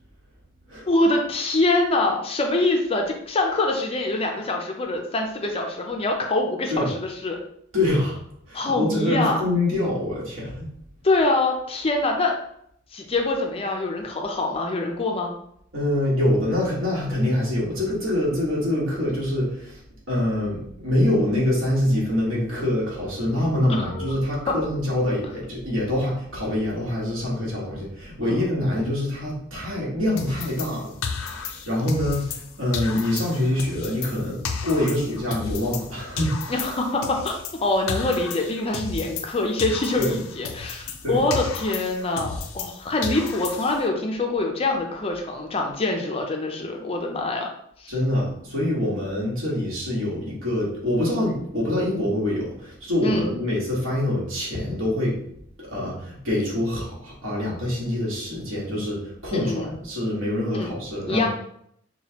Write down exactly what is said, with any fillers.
我的天呐，什么意思啊？就上课的时间也就两个小时或者三四个小时，然后你要考五个小时的试，对啊，好我整个人迷呀！疯掉，我的天！对啊，天呐，那结结果怎么样？有人考得好吗？有人过吗？嗯，有的那肯那肯定还是有的。这个这个这个这个课就是，呃，没有那个三十几分的那个课的考试那么那么难，就是他课上教的也就也都还考的也都还是上课教的东西，唯一的难就是它太量太大了。然后呢，呃，你上学期学的，你可能过了一个暑假你就忘了。哦，能够理解，毕竟它是年课，一学期就一节。对，我的天呐，哦，很离谱，我从来没有听说过有这样的课程，长见识了，真的是，我的妈呀！真的，所以我们这里是有一个，我不知道我不知道英国会不会有，就是我们嗯，每次 final 前都会呃给出好啊两个星期的时间，就是空出来，嗯是没有任何考嗯，试的，让一样。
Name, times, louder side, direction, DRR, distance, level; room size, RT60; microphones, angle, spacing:
voice 1, 0.9-7.4 8.5-9.4 11.0-12.3 12.9-15.4 23.7-24.2 28.2-28.5 36.5-37.3 37.6-47.5 47.8-47.9 53.0-53.3 59.3-59.7 60.5-60.7 61.1-61.3, left 2 dB, 25° left, 2 dB, 0.5 m, -24 dB
voice 2, 7.7-8.2 8.5-10.7 15.7-19.8 20.1-36.3 40.0-40.2 40.9-41.2 47.9-55.2 55.6-61.3, left 1 dB, 65° right, -5 dB, 1.6 m, -25 dB
sound 1, 30.2-32.5 32.7-35.9 36.2-39.3 39.6-42.7 43.0-43.9, left 5 dB, 75° left, 0.5 m, -33 dB
5.7 x 2.3 x 2.9 m, 0.71 s
head